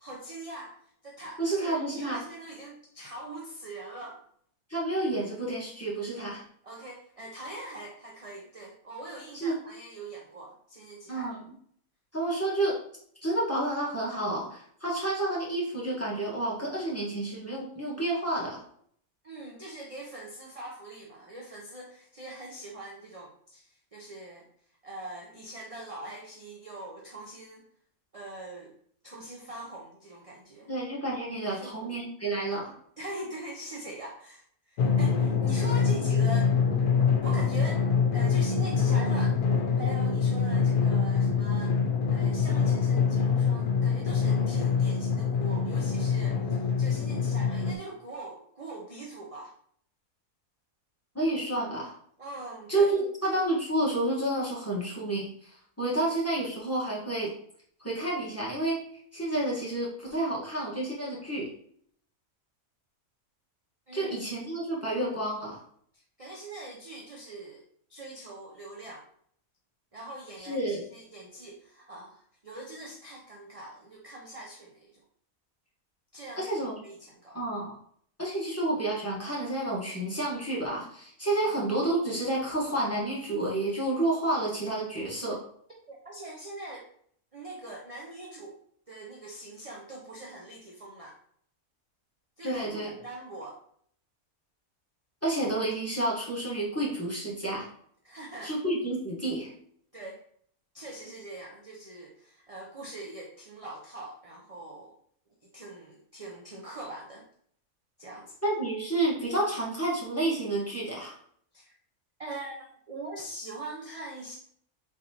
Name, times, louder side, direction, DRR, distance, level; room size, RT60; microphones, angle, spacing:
voice 1, 0.0-4.2 6.6-11.4 19.2-24.4 24.8-27.6 28.1-28.7 29.0-30.7 31.4-31.9 33.0-36.5 37.2-37.8 38.1-39.4 39.8-41.7 42.1-49.5 52.2-52.9 63.9-64.2 65.9-67.6 67.9-69.1 69.9-75.0 76.1-77.4 85.9-86.9 87.3-88.6 88.9-91.2 92.4-93.6 98.0-98.5 99.9-100.2 100.7-104.9 105.5-107.3 108.0-108.3 111.5-111.8 112.2-112.6 112.9-114.4, right 2 dB, 35° right, -2 dB, 0.6 m, -42 dB
voice 2, 1.4-2.2 4.7-6.4 9.3-9.6 11.1-11.5 12.1-12.8 13.2-18.6 30.7-32.7 51.1-51.9 52.7-57.3 57.8-58.8 59.1-61.5 63.9-65.6 70.4-70.8 76.4-76.8 77.3-77.8 78.2-85.4 92.4-92.9 95.2-97.7 98.4-99.5 108.4-111.2, right 2 dB, 10° left, -6 dB, 1.3 m, -30 dB
Drum, 34.8-47.7, left 5 dB, 85° left, 1.1 m, -25 dB
4.3 x 4.0 x 2.9 m, 0.63 s
omnidirectional pair, 1.5 m